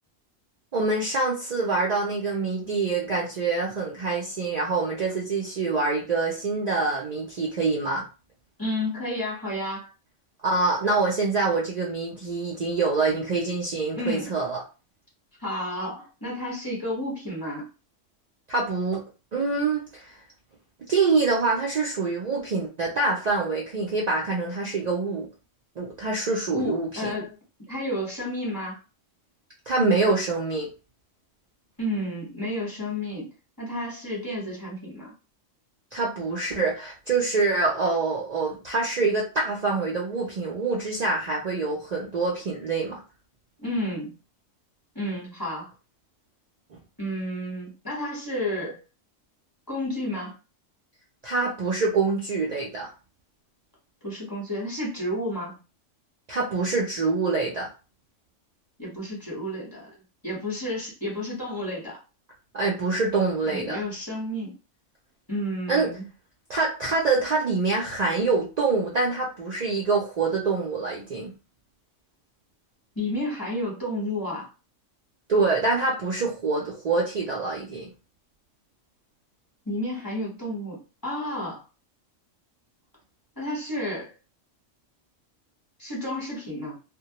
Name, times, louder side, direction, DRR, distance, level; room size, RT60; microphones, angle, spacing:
voice 1, 0.7-8.0 10.4-14.6 18.5-19.0 19.3-20.1 20.9-25.3 25.8-27.1 29.7-30.7 35.9-43.0 51.2-52.9 56.3-57.7 62.5-63.8 65.7-65.9 66.5-71.3 75.3-77.9, right 3 dB, 75° right, -2 dB, 0.3 m, -25 dB
voice 2, 8.6-9.9 13.9-14.3 15.4-17.7 26.5-27.4 27.7-28.8 31.8-33.3 33.6-35.1 43.6-44.1 44.9-45.7 47.0-48.8 49.7-50.3 54.0-55.6 58.8-59.9 60.2-62.0 63.4-64.5 65.3-66.1 73.0-74.5 79.6-81.6 83.4-84.1 85.8-86.7, left 1 dB, 20° left, -5 dB, 0.8 m, -31 dB
2.2 x 2.1 x 2.8 m, 0.32 s
omnidirectional pair, 1.3 m